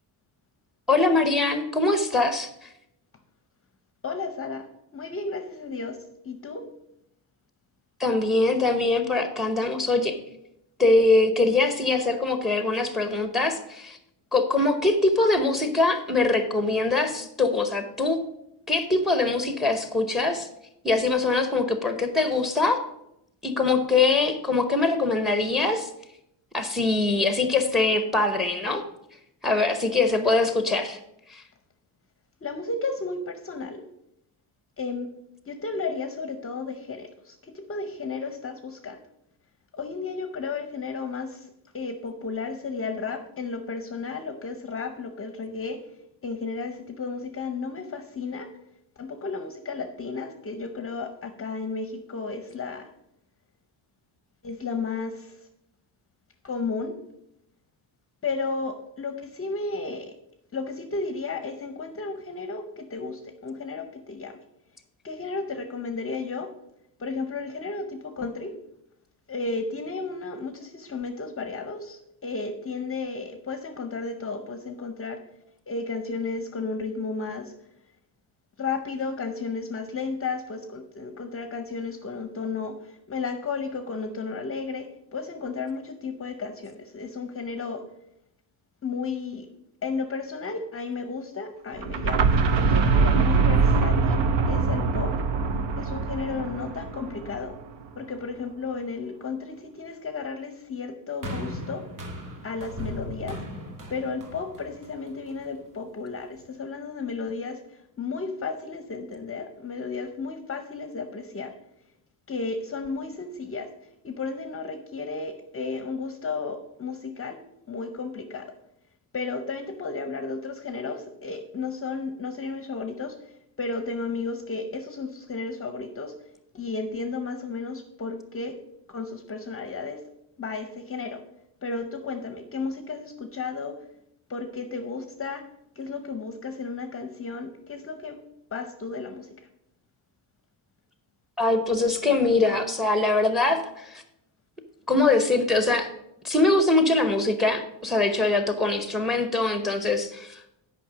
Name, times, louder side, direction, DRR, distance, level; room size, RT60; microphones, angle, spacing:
voice 1, 0.9-2.7 8.0-10.2 10.8-14.0 14.3-18.2 18.7-20.5 20.8-22.8 23.4-25.9 26.5-28.8 29.4-31.0 31.3-31.4 141.4-144.0 144.9-145.9 146.2-150.4, left 3 dB, ahead, 8 dB, 0.8 m, -23 dB
voice 2, 4.0-6.7 32.4-33.8 34.8-35.1 35.5-39.0 39.7-45.9 46.2-48.5 49.0-52.9 54.4-55.4 56.4-57.0 58.2-60.1 60.5-64.4 65.0-66.5 67.0-68.6 69.3-75.2 75.7-77.5 78.6-87.9 88.8-89.5 89.8-95.2 95.8-97.6 98.0-101.8 102.4-103.4 103.9-111.5 112.3-113.7 114.0-117.4 117.7-118.5 119.1-126.1 126.5-128.6 128.9-130.0 130.4-131.2 131.6-133.8 134.3-135.5 135.8-138.2 138.5-139.4, left 4 dB, 30° left, 8 dB, 0.7 m, -33 dB
sound 1, 91.8-97.6, right 4 dB, 70° right, 0.9 m, -23 dB
sound 2, 101.2-105.6 106.4-106.5, equal, 45° right, 2.0 m, -38 dB
9.2 x 5.4 x 6.1 m, 0.80 s
cardioid pair, 160°, 45 cm